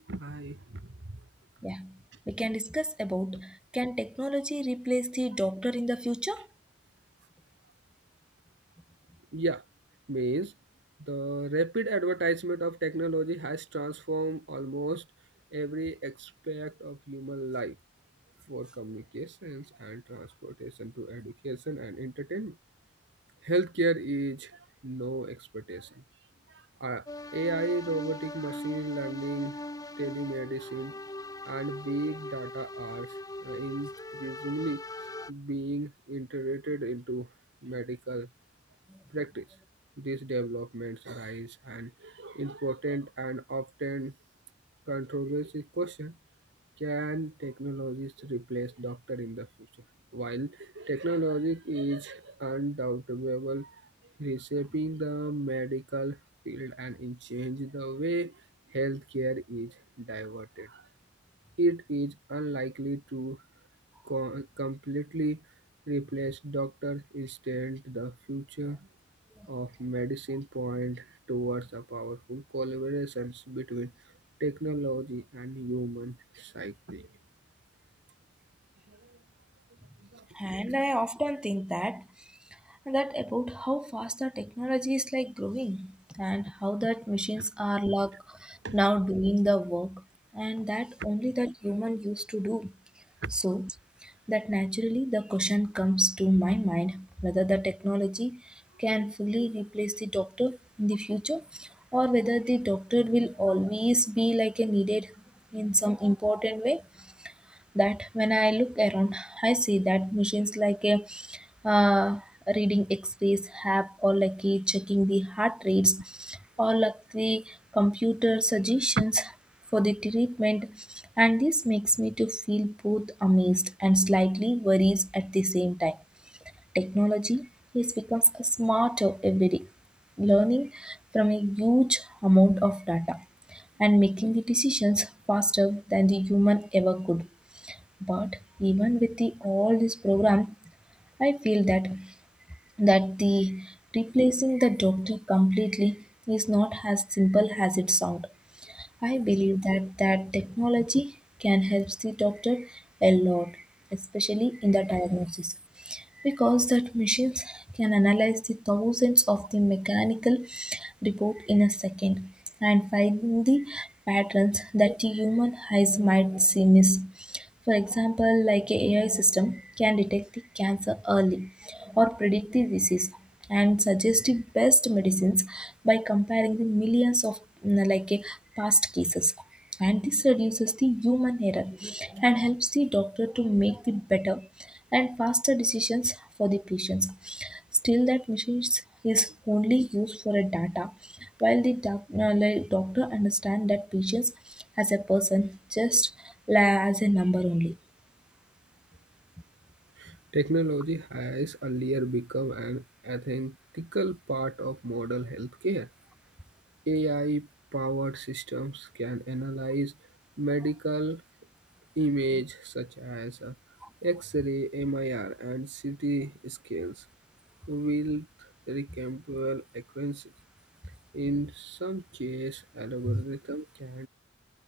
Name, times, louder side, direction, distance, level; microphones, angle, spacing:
voice 1, 0.1-0.6 9.3-9.6 10.1-10.5 11.1-15.0 15.5-17.7 18.5-22.5 23.4-24.5 24.8-25.9 26.8-27.0 27.3-29.6 29.9-30.9 31.4-33.1 33.4-34.8 35.3-37.3 37.6-38.3 39.1-39.4 40.0-44.1 44.9-46.1 46.8-49.5 50.1-53.7 54.2-56.2 56.4-58.3 58.7-60.8 61.6-63.4 64.0-65.4 65.9-68.8 69.5-73.9 74.4-77.1 79.0-79.1 80.1-80.2 80.7-80.8 88.6-88.8 93.2-93.3 99.0-99.1 119.0-119.1 149.1-149.2 200.0-205.9 206.9-209.9 210.4-211.2 212.0-213.5 214.0-217.0 217.7-220.2 221.1-224.1, right 2 dB, 70° right, 1.7 m, -32 dB
voice 2, 1.6-1.9 2.3-6.5 80.3-82.0 82.9-90.0 90.3-92.7 93.3-93.7 94.3-98.4 98.8-105.1 105.5-106.8 107.7-119.2 119.7-126.0 126.7-127.5 127.7-129.7 130.2-133.2 133.5-137.3 137.6-140.5 141.2-142.1 142.8-148.3 148.6-151.1 151.4-153.6 153.9-155.5 155.8-162.3 162.6-173.2 173.5-179.3 179.8-184.5 184.9-190.9 191.2-194.3 194.8-197.8 223.1-223.2, equal, 5° right, 3.2 m, -26 dB
sound 1, 27.1-35.3, left 1 dB, 20° left, 2.8 m, -40 dB
head